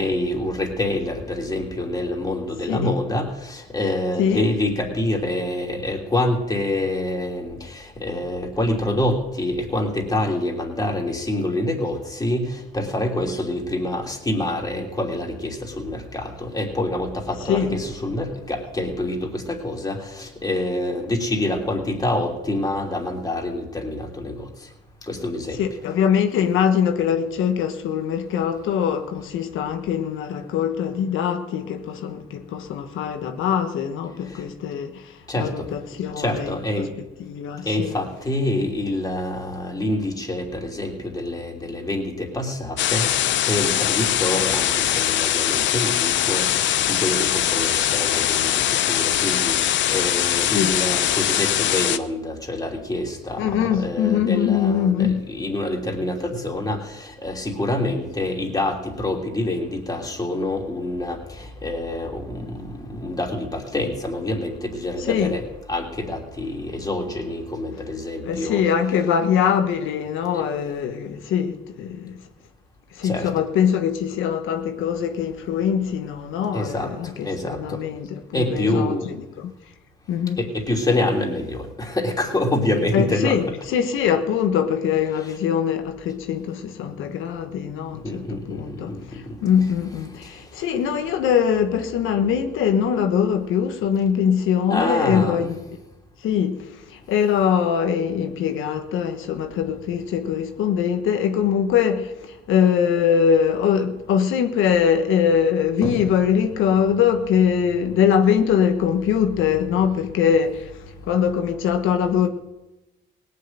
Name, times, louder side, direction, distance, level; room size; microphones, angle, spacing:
voice 1, 0.0-24.5 25.1-25.6 35.3-35.7 36.2-36.9 37.6-43.1 43.4-46.5 46.8-65.4 65.7-68.6 70.3-70.4 73.0-73.3 76.5-76.9 77.2-77.8 78.3-79.1 80.4-83.4 88.0-88.8 94.7-95.5 105.8-106.1, left 1 dB, 20° left, 3.1 m, -26 dB
voice 2, 17.5-17.8 25.6-36.5 36.8-36.9 37.2-37.9 50.5-50.7 53.4-55.2 65.0-65.3 68.2-72.2 73.0-79.5 80.1-80.4 82.9-95.6 96.2-110.7 111.0-112.3, left 8 dB, 85° left, 1.3 m, -22 dB
sound 1, 42.8-52.0, left 11 dB, 70° left, 0.7 m, -21 dB
18.0 x 6.6 x 9.0 m
cardioid pair, 90°, 20 cm